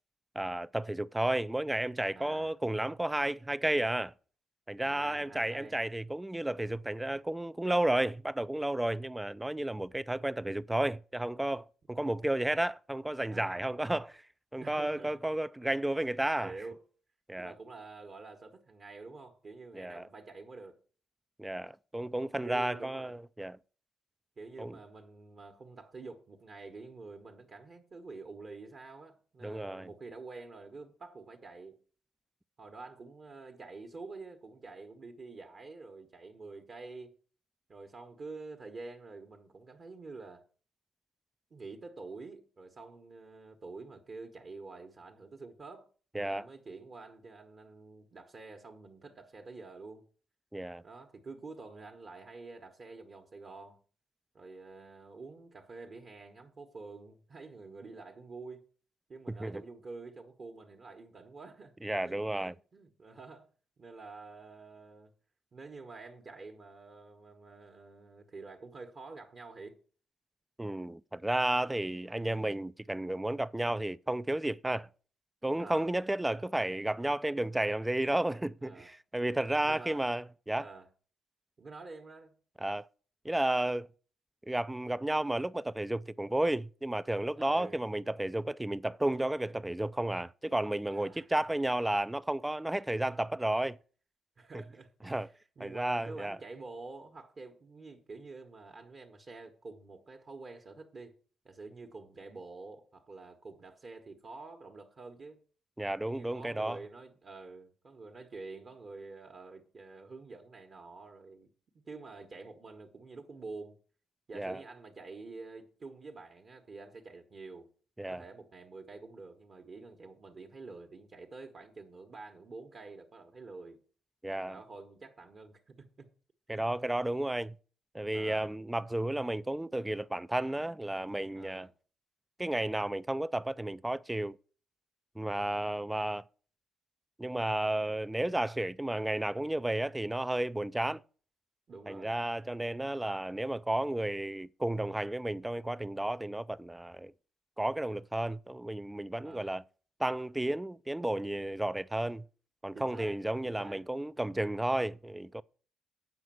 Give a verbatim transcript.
À, tập thể dục thôi, mỗi ngày em chạy có À, cùng lắm có hai hai cây à. Thành ra à em hai chạy em cây. chạy thì cũng như là thể dục, thành ra cũng cũng lâu rồi, bắt đầu cũng lâu rồi, nhưng mà nó như là một cái thói quen tập thể dục thôi, chứ không có không có mục tiêu gì hết á, không có giành giải, không À. có không có có, có, có ganh đua với người ta. Hiểu. Nhưng mà Dạ. cũng là gọi là sở thích hàng ngày đúng không? Kiểu như ngày nào Dạ. cũng phải chạy mới được. Dạ, cũng cũng phân ra Chứ đúng có. rồi. Dạ. Kiểu như Cũng mà mình mà không tập thể dục một ngày, kiểu như người mình nó cảm thấy cứ bị ù lì hay sao á, nên đúng là rồi. một khi đã quen rồi cứ bắt buộc phải chạy. Hồi đó anh cũng ờ, chạy suốt á chứ, cũng chạy cũng đi thi giải rồi chạy mười cây, rồi xong cứ thời gian rồi mình cũng cảm thấy giống như là nghĩ tới tuổi rồi xong ờ, tuổi mà kêu chạy hoài sợ ảnh hưởng tới xương khớp, rồi Dạ. mới chuyển qua anh anh anh đạp xe, xong mình thích đạp xe tới giờ luôn. Dạ. Đó thì cứ cuối tuần thì anh lại hay đạp xe vòng vòng Sài Gòn, rồi ờ, uống cà phê vỉa hè ngắm phố phường, thấy người người đi lại cũng vui, chứ mình ở trong chung cư trong cái khu mình thì nó lại yên tĩnh quá. Dạ đúng rồi. Đó. Nên là nếu như mà em chạy mà, mà, mà thì là cũng hơi khó gặp nhau thiệt. Ừ, thật ra thì anh em mình chỉ cần muốn gặp nhau thì không thiếu dịp ha, cũng không À, nhất thiết là cứ phải gặp nhau trên đường chảy làm gì đâu. à. Tại vì thật Nhưng ra khi mà mà dạ à, cứ nói đi em nói đi. à, ý là gặp gặp nhau mà lúc mà tập thể dục thì cũng vui, nhưng mà thường lúc đó khi Ừ. mà mình tập thể dục á, thì mình tập trung cho cái việc tập thể dục không à, chứ còn mình mà ngồi chit À. chat với nhau là nó không có, nó hết thời gian tập mất rồi. Thành Nhưng mà ra ví dụ anh dạ. chạy bộ hoặc chạy như, kiểu như mà anh với em mà share cùng một cái thói quen sở thích đi, giả sử như cùng chạy bộ hoặc là cùng đạp xe thì có động lực hơn chứ. Dạ Kiểu đúng như đúng cái có người đó. nói ờ, có người nói chuyện, có người ờ, ờ, hướng dẫn này nọ rồi, chứ mà chạy một mình là cũng như lúc cũng buồn. Giả sử như Dạ. anh mà chạy ờ, chung với bạn á, thì anh sẽ chạy được nhiều, có Dạ. thể một ngày mười cây cũng được, nhưng mà chỉ cần chạy một mình thì thấy lười, thì chạy tới khoảng chừng ngưỡng ba ngưỡng bốn cây là bắt đầu thấy lười, Dạ. bảo thôi chắc tạm ngưng. cái đó cái đó đúng của anh. Tại vì à, À, mặc dù là mình cũng tự kỷ luật bản thân á, là mình à, à, cái ngày nào mình không có tập á, thì mình khó chịu, mà mà nhưng mà nếu giả sử nhưng mà ngày nào cũng như vậy á, thì nó hơi buồn chán. đúng Thành rồi. ra cho nên á, là nếu mà có người cùng đồng hành với mình trong cái quá trình đó thì nó vẫn à, có cái động lực hơn, mình mình vẫn gọi À, là tăng tiến tiến bộ nhiều rõ rệt hơn. Còn chính không thì xác, giống như chính là xác. mình cũng cầm chừng thôi, mình cũng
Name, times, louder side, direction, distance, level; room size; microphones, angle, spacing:
voice 1, 0.4-4.1 4.7-14.2 14.5-16.5 17.3-17.5 19.7-20.0 21.4-23.6 24.6-24.8 29.4-29.9 46.1-46.5 50.5-50.8 59.3-59.6 61.8-62.5 70.6-74.9 75.4-80.7 82.6-82.9 83.2-83.9 84.5-93.8 95.0-95.3 95.6-96.4 105.8-106.8 114.3-114.6 118.0-118.2 124.2-124.6 126.5-127.5 127.9-131.7 132.4-134.4 135.2-136.2 137.2-141.0 141.9-147.1 147.6-149.6 150.0-152.3 152.6-155.4, right 1 dB, 10° right, 0.3 m, -32 dB
voice 2, 2.1-2.5 4.8-5.8 13.3-13.6 14.6-15.1 16.4-16.8 17.3-20.8 22.4-23.1 24.4-31.8 32.6-37.1 37.7-40.4 41.5-45.9 46.1-50.0 50.8-53.8 54.3-58.6 59.1-61.7 62.0-63.5 63.8-65.1 65.5-69.8 75.6-75.9 78.6-78.9 79.6-80.1 80.5-80.9 81.6-82.3 87.4-87.8 90.9-91.3 94.4-95.2 95.6-101.1 101.4-105.4 106.0-111.5 111.7-113.8 114.3-117.7 118.1-123.8 124.3-126.0 126.5-126.7 128.1-128.5 131.3-131.7 141.7-142.1 149.2-149.6 152.7-153.8, right 3 dB, 40° right, 1.1 m, -48 dB
8.0 x 5.1 x 7.5 m
cardioid pair, 90°, 0 cm